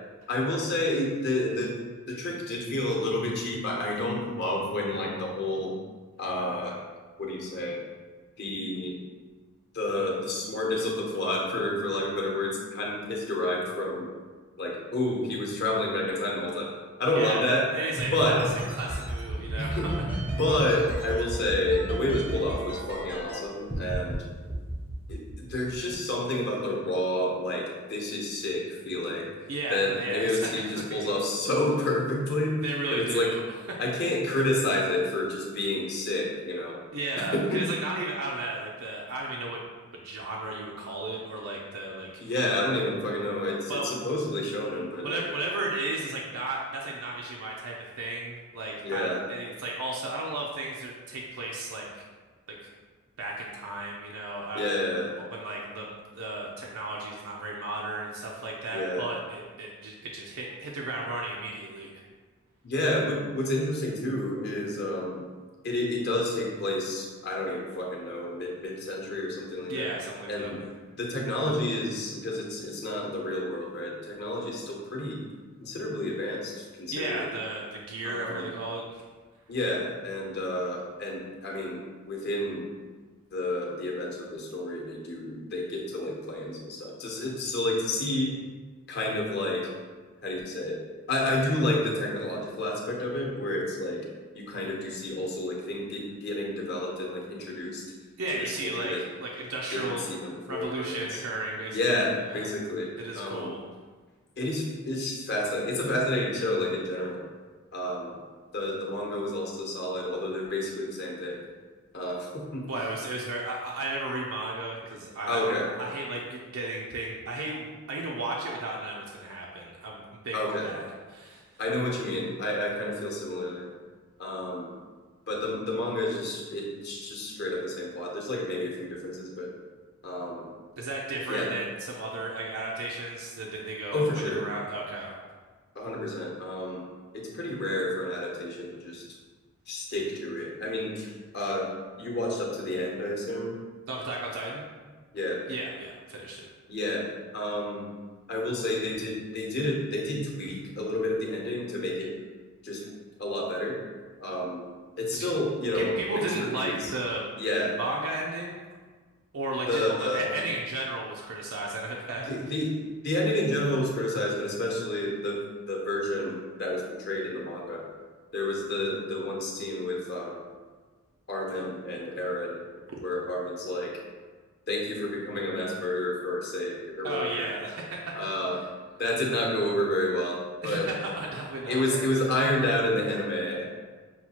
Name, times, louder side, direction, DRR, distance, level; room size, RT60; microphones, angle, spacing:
voice 1, 0.3-1.8 2.1-5.7 6.2-6.8 7.2-7.8 8.4-9.0 9.7-14.1 14.6-16.7 17.0-17.6 18.1-18.4 19.5-19.9 20.4-24.2 25.1-29.3 29.7-32.6 32.9-33.3 33.8-36.8 37.2-37.6 42.2-45.2 48.8-49.2 54.5-55.1 58.7-59.1 62.6-65.2 65.6-69.9 70.3-70.6 71.0-75.3 75.6-77.3 78.0-78.5 79.5-82.7 83.3-88.3 88.9-89.7 90.2-90.8 91.1-94.0 94.3-97.8 98.3-99.0 99.7-101.2 101.7-103.6 104.4-107.2 107.7-108.1 108.5-111.4 111.9-112.6 115.3-115.7 120.3-120.8 121.6-123.7 124.2-124.7 125.3-129.5 130.0-130.5 131.3-131.5 133.9-134.4 135.7-136.9 137.1-139.0 139.7-141.7 142.0-143.6 145.1-145.4 146.7-147.1 147.3-147.9 148.3-152.1 152.6-152.8 153.2-153.8 154.2-154.6 155.0-156.9 157.4-157.8 159.7-160.2 162.3-162.7 163.0-165.4 165.7-167.9 168.3-170.4 171.3-172.6 173.0-173.9 174.7-177.5 178.1-178.6 179.0-180.9 181.7-183.6, left 1 dB, 50° left, -2 dB, 0.8 m, -30 dB
voice 2, 17.1-18.4 18.8-19.9 29.5-30.8 32.6-33.4 33.7-33.8 36.9-39.6 39.9-42.1 43.7-43.9 45.0-51.9 52.5-52.6 53.2-54.6 55.3-61.9 69.7-70.5 76.9-79.0 98.2-98.9 99.2-100.2 100.5-102.5 103.0-103.6 112.7-121.4 130.8-135.1 143.9-144.7 145.5-146.5 155.1-155.3 155.7-157.3 157.8-158.6 159.3-162.3 172.9-173.0 177.0-178.2 180.6-182.0, right 2 dB, 90° right, -2 dB, 0.5 m, -34 dB
sound 1, 18.0-23.4 23.7-24.1 24.5-25.9, right 1 dB, 10° right, 0.5 m, -33 dB
5.7 x 2.3 x 2.9 m, 1.4 s
head